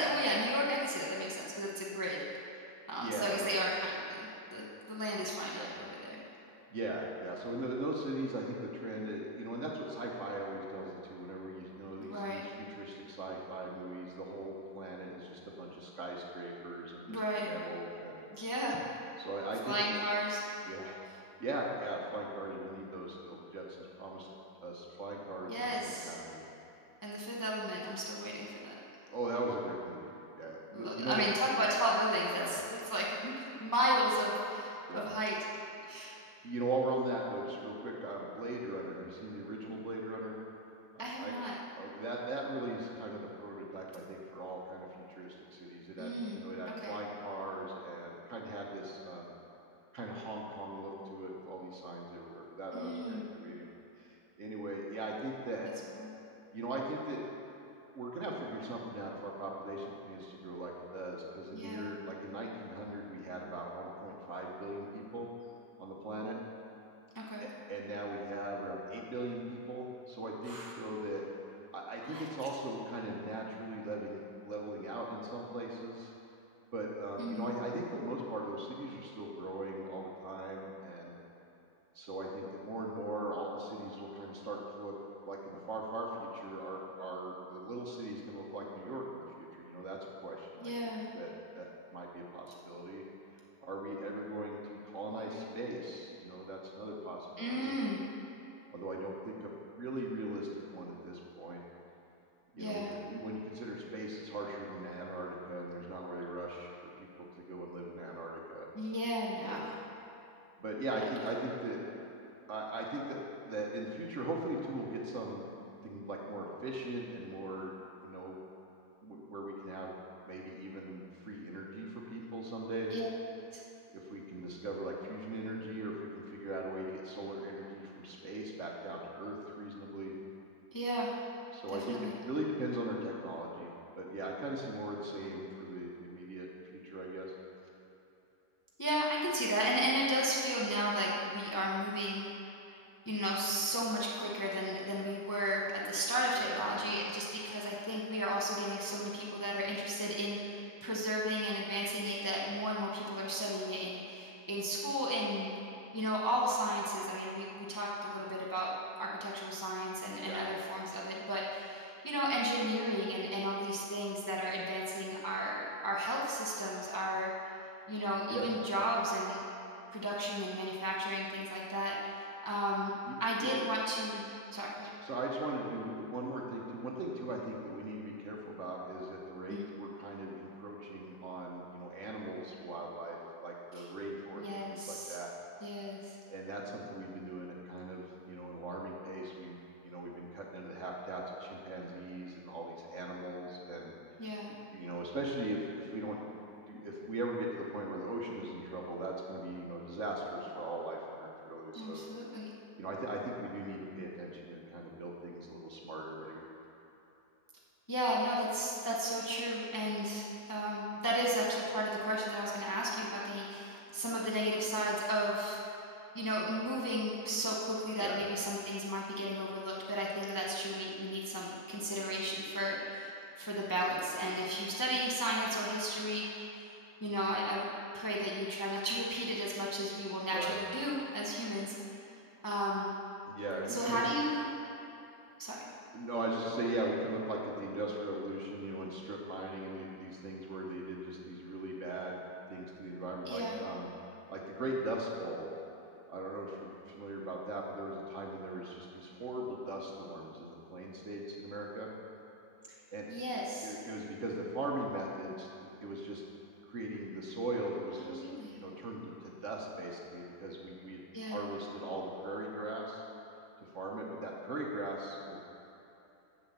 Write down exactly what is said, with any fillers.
Oh yeah, New York, I can see that, that makes sense, 'cause it's a grid. Um, so I guess Yeah. they are kind of the the land is finite over there. Yeah, yeah, so in tho in those cities, I think the trend, uh, you know and that's what sci-fi always does it too, whenever you you know, you see these Right. futuristic sci-fi movies, the whole planet is just a bunch of skyscrapers and just Right. metal, and Yeah. so I I think Flying that cars. yeah. Yeah, yeah, flying cars, we need those, you know, the Jetsons promised us flying cars in in kind of Yes. movie. And The Fifth Element, I'm still waiting for that. Oh, that was a great movie. Yeah, you L you know I the mean, talk about tall buildings, yeah. that's that's like m miles of of Yeah. height. You know, while we're on that though, just real quick, uh, Blade Runner, have you seen the original Blade Runner? I have I I not. okay, that that really is kind of the prototype, I think, for all kind of futuristic cities. It had you Mm, know, it had okay. flying cars and it kinda had this, um, kinda Hong Kong look to it with all these signs everywhere, but that that was a great Mm. movie anyway. Anyway, yeah, I think that That's cool. you know, I think that we're gonna have to figure something out if our population continues to grow like it does, 'cause in the Yeah. year like, in nineteen hundred, we had about one point five billion people on the planet Okay. a and now we have around eight billion people, so I think, though, that I I think it's What? also kinda naturally leving leveling out in some places, but, um, you know, Mhm. I I think for the most part, those cities are still growing all the time, and so I think that more and more, all the cities will kinda start to look like in the far, far future, are are the little cities gonna look like New York in the future? You know, that's a question I think Yeah. that that might be a possibility. Are we ever going to colonize space? You know, that's another possibility. Mm. Although I don't think a really realistic one at this point. You know, Yeah. uh, when you consider space is harsher than Antarctica, and there's not really a rush for people to go and live in Antarctica. Yeah, So no. but, yeah, I Yeah, think I think definitely. that I I think that that in the future, hopefully, too, we'll get something, like, more efficient and more, you know, w where we can have maybe even free energy for people someday. Yes. If we can discover, like, fusion energy or if we can figure out a way to get solar energy from space back down to Earth reasonably. Yeah. So I think it Definitely. really depends on our technology, but, yeah, I kinda see more of the same for the immediate future, I guess. Yeah, I can see that, and and it does feel now like we are moving, you know, so much quicker than than we were at the start of technology, just because I think we are also getting so many people that are interested in preserving and advancing it, that more and more people are studying it in in school, in, you know, all the sciences. I mean, we we talked a little bit about architectural science and and Yeah. other forms of it, but, you know, engineering and and all these things that are advancing our our health systems, our, you know, Yeah. even jobs and production and manufacturing, things like that. Um, Y I you did know want to sorry, go ahead. So I just wanted to do one more thing too. One thing too I think that we need to be careful about is at the rate Mhm. that we're kind of encroaching on, you know, animals, wildlife, like the rainforest and things like Yes. that. Yes. And that's something we've been doing at kind of, you know, an alarming pace. We've you know, we've been cutting into the habitats of chimpanzees and all these animals, and, Yeah. y you know, especially if if we don't do if we ever get to the point where the ocean is in trouble, that's gonna be, you know, disastrous for all life on Earth, really. So, Absolutely. you know, I thi I think we do need to pay attention and kinda build things a little smarter maybe. Yeah, no, that's that's so true, and, um, that is actually part of the question that I was gonna ask you about the some of the negative sides of, you know, moving so quickly that Yeah. maybe some things might be getting overlooked, but I think that that's true. We we need some consideration for for the balance, and if you study science or history, you know, I I would pray that you try not to repeat it as much as we will Right. naturally do as humans. Um, Yeah, and so you how know do you sorry. No, I was just gonna say, yeah, we can look like at the Industrial Revolution, you know, and strip mining and the these things where they did just these really bad things to the environment, like, Yeah. um, like the Great Dust Bowl. I don't know if you're familiar about that, but there was a time when there was just these horrible dust storms in the plain states in America. And it Yes. it was because the farming methods, i it was just creating the soil that was Oh, just, you really? know, turned to to dust basically because we we had Yeah. harvested all the prairie grass to farm it, but that prairie grass w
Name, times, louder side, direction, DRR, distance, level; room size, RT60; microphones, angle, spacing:
voice 1, 0.0-2.2 2.9-6.2 12.0-12.4 17.1-17.5 18.3-18.8 19.6-20.4 25.5-26.1 27.0-28.7 30.7-35.3 35.8-36.2 41.0-41.6 46.0-46.4 46.8-47.0 52.7-53.2 55.9-56.1 61.5-61.9 67.1-67.5 70.4-70.7 72.0-72.2 77.2-77.5 90.6-91.1 95.1-95.4 97.4-98.0 102.6-102.9 108.8-109.7 122.9-123.1 123.5-123.6 130.7-131.1 131.7-132.1 138.8-142.3 143.1-155.5 155.9-158.7 159.0-167.3 167.9-169.4 169.9-172.9 173.2-174.9 179.5-179.7 183.7-183.9 184.3-185.2 185.6-186.2 194.2-194.5 201.7-202.5 207.9-215.6 216.1-223.1 223.4-226.7 227.0-231.7 232.4-232.9 233.7-234.5 235.4-235.6 243.2-243.6 253.1-253.7 258.0-258.5 261.1-261.4, equal, 15° left, -4 dB, 0.7 m, -34 dB
voice 2, 3.0-3.7 5.5-5.7 6.7-18.2 19.2-20.0 20.6-21.0 21.4-24.3 24.6-26.5 29.1-31.2 32.4-32.5 34.9-35.1 36.4-40.4 40.9-41.3 41.8-49.3 49.9-53.7 54.0-55.7 56.5-57.2 57.8-65.3 65.8-66.4 67.4-71.3 71.7-76.1 76.7-81.2 81.9-84.9 85.3-93.0 93.6-97.8 98.7-101.6 102.5-107.1 107.4-108.7 109.4-109.7 110.6-111.8 112.5-115.5 115.8-117.8 118.0-118.4 119.0-119.9 120.3-122.9 123.9-130.1 131.5-137.3 146.4-146.6 160.2-160.4 168.3-168.5 173.1-173.7 174.8-185.4 186.3-193.9 194.7-196.2 196.7-202.0 202.8-206.5 218.0-218.2 230.3-230.5 233.3-234.0 235.9-242.2 242.5-243.9 244.3-245.5 246.1-251.9 252.9-253.1 253.6-256.2 256.7-263.0 263.6-265.4, right 1 dB, 55° right, -1 dB, 1.2 m, -40 dB
7.1 x 6.4 x 7.1 m, 2.9 s
omnidirectional pair, 1.7 m